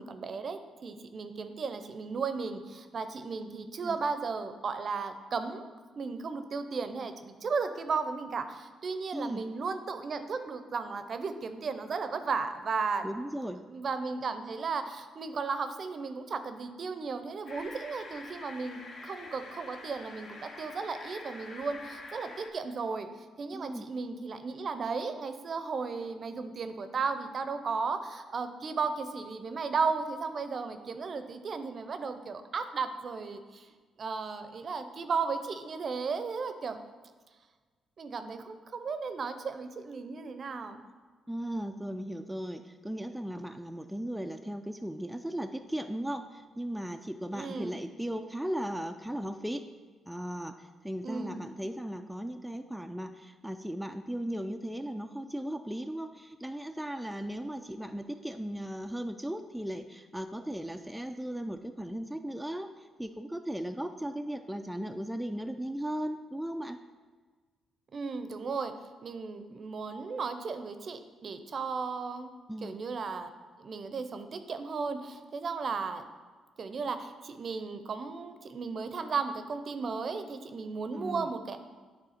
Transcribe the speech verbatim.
còn bé đấy, thì chị mình kiếm tiền là chị mình nuôi mình. Và chị mình thì chưa bao giờ, gọi là, cấm mình không được tiêu tiền hay là chị mình chưa bao giờ ki bo với mình cả. Tuy nhiên là Ừm. mình luôn tự nhận thức được rằng là cái việc kiếm tiền nó rất là vất vả và Đúng rồi. và mình cảm thấy là mình còn là học sinh thì mình cũng chả cần gì tiêu nhiều. Thế là vốn dĩ ngay từ khi mà mình không cực không có tiền là mình cũng đã tiêu rất là ít và mình luôn rất là tiết kiệm rồi. Thế nhưng mà chị Ừm. mình thì lại nghĩ là "Đấy, ngày xưa hồi mày dùng tiền của tao thì tao đâu có, ờ, ki bo kiệt sỉ gì với mày đâu. Thế xong bây giờ mày kiếm ra được tí tiền thì mày bắt đầu, kiểu, áp đặt rồi, ờ, ý là ki bo với chị như thế." Thế là, kiểu, mình cảm thấy không không biết nên nói chuyện với chị mình như thế nào. À, rồi, mình hiểu rồi. Có nghĩa rằng là bạn là một cái người là theo cái chủ nghĩa rất là tiết kiệm, đúng không? Nhưng mà chị của bạn thì lại Ừm. tiêu khá là khá là hoang phí. À, thành ra là bạn Ừm. thấy rằng là có những cái khoản mà, à, chị bạn tiêu nhiều như thế là nó kho chưa có hợp lý, đúng không? Đáng lẽ ra là nếu mà chị bạn mà tiết kiệm, ờ, hơn một chút thì lại, ờ, có thể là sẽ dư ra một cái khoản ngân sách nữa, thì cũng có thể là góp cho cái việc là trả nợ của gia đình nó được nhanh hơn, đúng không bạn? Ừm, đúng rồi. Mình muốn nói chuyện với chị để cho, kiểu Ừm. như là, mình có thể sống tiết kiệm hơn. Thế xong là, kiểu như là, chị mình có chị mình mới tham gia một cái công ty mới, thì chị mình muốn mua một Ừm. cái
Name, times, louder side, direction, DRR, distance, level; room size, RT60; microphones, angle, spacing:
voice 1, 0.0-5.7 6.0-13.0 13.7-23.1 23.4-33.7 34.0-36.8 38.0-40.8 47.3-47.7 51.0-51.4 67.9-68.7 69.0-72.3 72.6-73.3 73.6-76.0 76.6-81.6, right 4 dB, 50° right, 9 dB, 0.5 m, -35 dB
voice 2, 9.1-9.5 13.0-13.6 23.5-23.8 41.3-49.6 50.1-66.8 72.5-72.8 80.9-81.3, equal, ahead, 5 dB, 0.3 m, -37 dB
sound 1, 17.5-22.5, left 3 dB, 55° left, 0.8 m, -46 dB
9.0 x 3.5 x 4.2 m, 1.4 s
cardioid pair, 90°, 0 cm